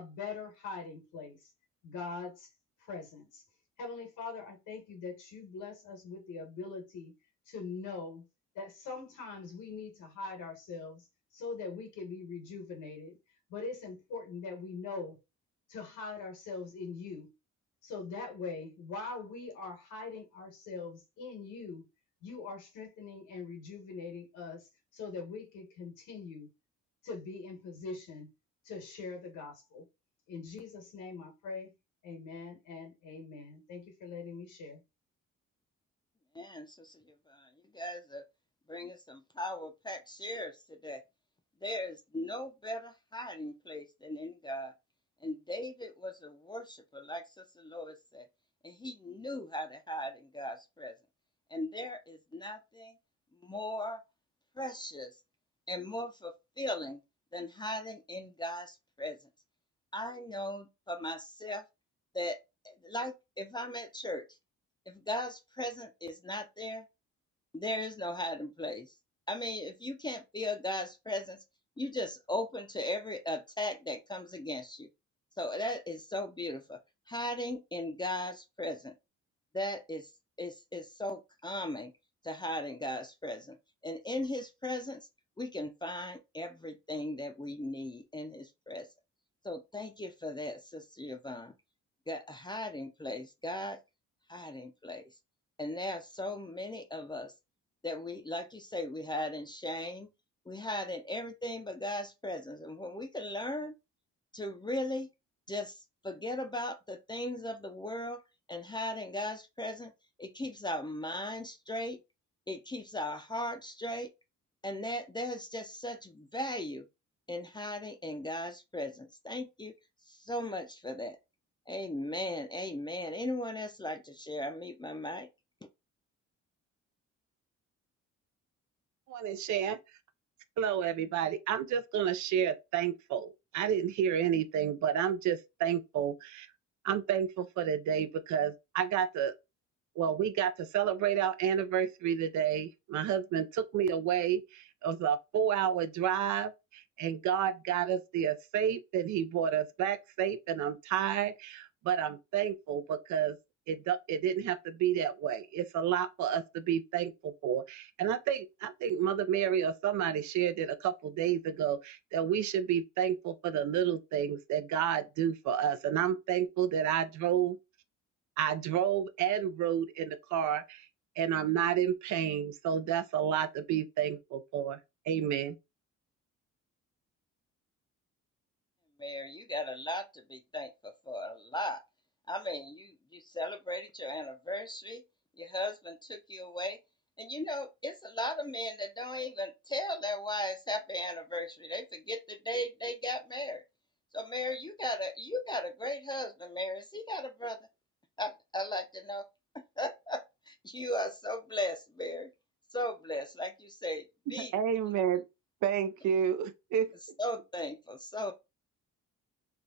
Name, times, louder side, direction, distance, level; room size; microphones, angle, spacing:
voice 1, 0.0-1.4 1.8-2.5 2.9-3.4 3.8-7.1 7.5-8.2 8.5-11.0 11.3-13.2 13.5-15.2 15.7-17.3 17.8-21.8 22.2-24.6 24.9-26.5 27.0-28.3 28.6-29.8 30.3-31.7 32.0-34.8, left 4 dB, 85° left, 1.5 m, -42 dB
voice 2, 36.4-37.0 37.3-37.5 37.7-38.2 38.7-41.0 41.6-44.7 45.2-48.2 48.6-50.9 51.5-52.9 53.4-54.0 54.6-55.1 55.7-56.3 56.6-57.0 57.3-59.2 59.9-61.6 62.1-62.4 62.6-64.2 64.9-66.8 67.5-68.9 69.3-71.4 71.8-74.9 75.4-76.8 77.1-78.9 79.5-80.1 80.4-81.9 82.2-83.6 83.8-85.0 85.4-88.9 89.4-91.5 92.1-93.8 94.3-95.0 95.6-97.3 97.8-100.1 100.5-103.7 104.3-105.1 105.5-105.7 106.0-108.2 108.5-109.9 110.2-112.0 112.5-114.1 114.6-116.9 117.3-119.7 120.2-121.2 121.7-125.3 179.0-180.0 180.3-181.8 182.3-185.0 185.4-186.8 187.2-193.6 194.1-197.6 198.2-199.2 199.8-202.3 202.7-204.0 204.3-204.5 207.2-208.3, left 1 dB, 15° left, 0.5 m, -37 dB
voice 3, 129.1-129.8 130.6-136.5 136.8-139.3 140.0-153.4 153.7-167.6 168.4-170.9 171.2-174.8 175.1-175.6 204.4-205.2 205.6-206.9, right 9 dB, 70° right, 0.6 m, -30 dB
3.4 x 2.2 x 3.9 m
cardioid pair, 90°, 30 cm